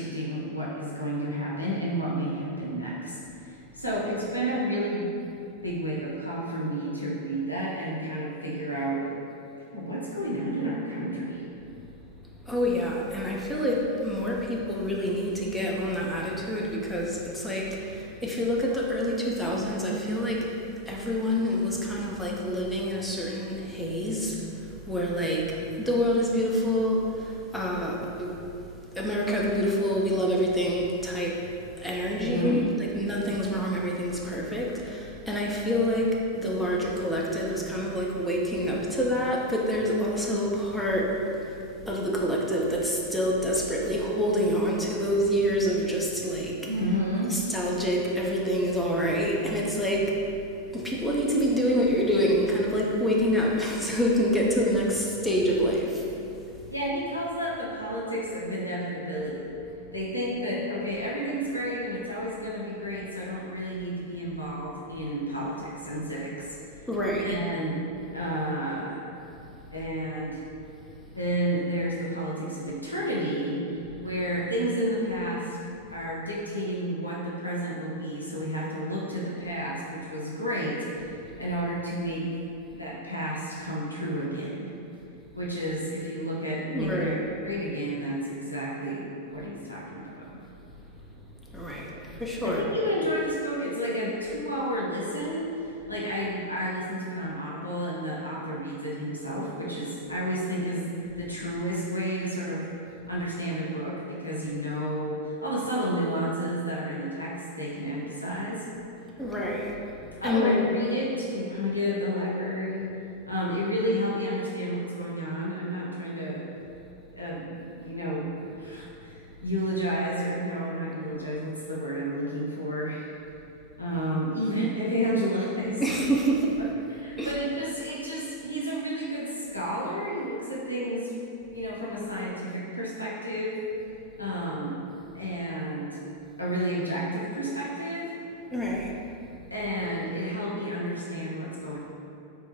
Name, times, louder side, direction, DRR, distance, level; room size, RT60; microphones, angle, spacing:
voice 1, 0.0-5.1 5.6-9.1 9.7-11.4 32.2-32.6 46.7-47.4 56.7-59.6 59.9-66.6 67.2-67.8 68.1-69.0 69.7-70.4 71.2-75.6 75.9-82.2 82.7-84.7 85.4-87.2 87.4-90.4 92.4-100.8 101.2-102.6 103.1-108.7 110.2-112.9 113.3-116.4 117.1-123.1 123.8-125.8 126.9-131.1 131.5-133.6 134.2-134.8 135.1-136.0 136.4-138.1 139.5-141.8, equal, 85° left, -6 dB, 0.6 m, -31 dB
voice 2, 12.4-46.7 47.3-50.3 50.6-56.7 66.9-67.4 71.0-71.1 86.7-87.4 91.1-92.6 109.2-109.9 110.2-110.6 125.8-126.6 127.2-127.3 138.5-139.0, equal, 5° left, -4 dB, 0.5 m, -27 dB
4.3 x 2.0 x 3.1 m, 2.8 s
figure-of-eight pair, 90°, 0 cm